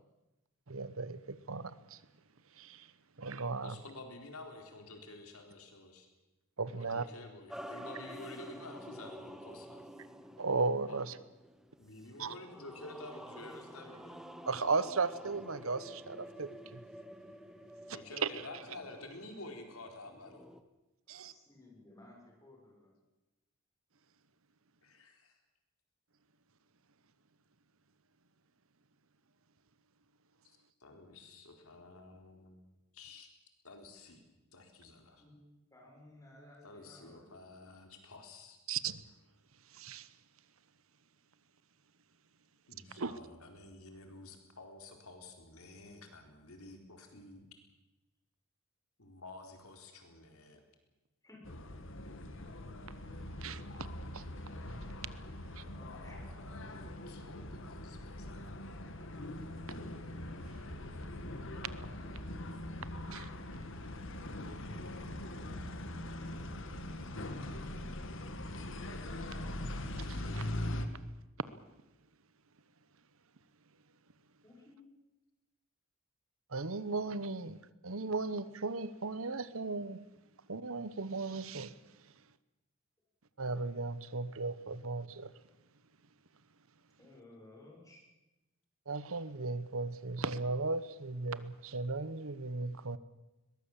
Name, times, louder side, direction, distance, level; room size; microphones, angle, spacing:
voice 1, 0.7-2.0 2.6-2.9 3.2-3.8 6.6-7.0 10.4-11.1 12.2-12.3 14.5-16.8 21.1-21.3 38.7-39.0 39.7-40.1 42.9-43.1 53.4-53.6 54.1-54.2 55.6-55.7 63.1-63.3 70.1-70.5 76.5-77.6 77.8-80.0 80.5-81.7 83.4-85.3 88.9-93.0, right 3 dB, 70° right, 1.1 m, -36 dB
voice 2, 3.6-6.1 6.8-9.8 10.9-11.0 11.8-14.2 17.9-20.5 24.8-25.3 30.4-32.6 32.9-33.3 33.6-34.2 34.5-35.2 36.6-38.6 42.7-47.5 49.0-50.6 55.6-58.8, left 2 dB, 85° left, 4.2 m, -51 dB
sound 1, 7.5-20.6, equal, 5° right, 1.1 m, -50 dB
voice 3, 21.1-22.9 35.2-35.4 35.7-37.4 51.2-51.5 55.9-56.4 74.4-74.9 87.0-88.0, left 2 dB, 15° left, 6.8 m, -57 dB
sound 2, 51.4-70.9, left 1 dB, 60° left, 1.9 m, -42 dB
sound 3, 60.5-66.2, equal, 90° right, 2.5 m, -53 dB
21.5 x 21.5 x 7.4 m
head